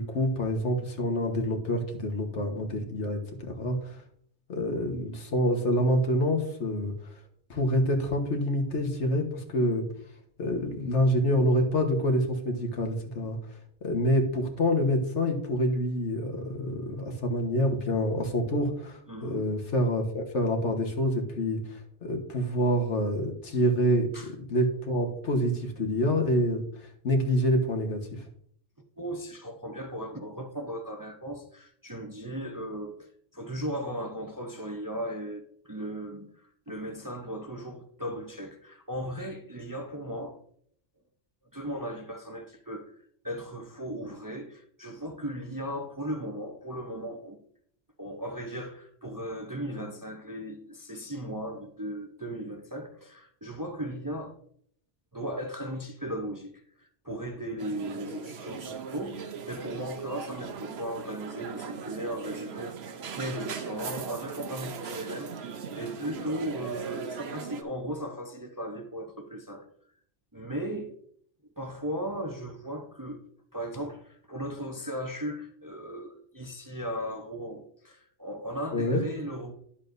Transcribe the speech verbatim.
Du coup, par exemple, si on a un développeur qui développe un modèle I A, et cetera, euh, son- la maintenance euh, pourrait être un peu limitée, je dirais, parce que euh, l'ingénieur n'aurait pas de connaissances médicales, et cetera. Euh, Mais pourtant, le médecin, il pourrait lui, euh, à sa manière ou bien à son tour, Mhm. euh, faire, faire faire la part des choses et puis euh, pouvoir euh, tirer les points positifs de l'I A et euh, négliger les points négatifs. Ou si je comprends bien, pour reprendre ta réponse, tu me dis, euh, faut toujours avoir un contrôle sur l'I A et le, le médecin doit toujours double-check. En vrai, l'I A, pour moi, de mon avis personnel, qui peut être faux ou vrai, je vois que l'I A, pour le moment, pour le moment, on- à vrai dire, pour euh, deux mille vingt-cinq, les, ces six mois de deux mille vingt-cinq, je vois que l'I A doit être un outil pédagogique pour aider les, les étudiants en cours. Mais pour mon cas, ça m'aide pas à organiser les C P, à résumer mes leçons, à répondre à mes questions. Et plutôt, euh, ça facilite, en gros, ça facilite la vie pour être plus simple. Mais parfois, je vois que, par exemple, pour notre C H U, euh, ici à Rouen, on, on a Ouais. intégré le robot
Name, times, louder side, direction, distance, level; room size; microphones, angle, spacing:
voice 1, 0.0-3.2 3.5-3.9 4.5-6.9 7.5-9.9 10.4-13.4 13.8-26.6 27.0-28.2 78.7-79.0, equal, 70° left, 1.6 m, -27 dB
voice 2, 19.1-19.4 24.1-24.3 29.0-32.9 33.3-40.4 41.5-42.9 43.2-47.4 48.0-54.4 55.1-56.5 56.8-65.5 65.7-69.7 70.3-70.9 71.6-73.2 73.5-79.5, equal, 20° right, 0.6 m, -37 dB
sound 1, 57.6-67.6, right 6 dB, 65° right, 0.9 m, -39 dB
11.0 x 7.2 x 2.6 m
omnidirectional pair, 1.2 m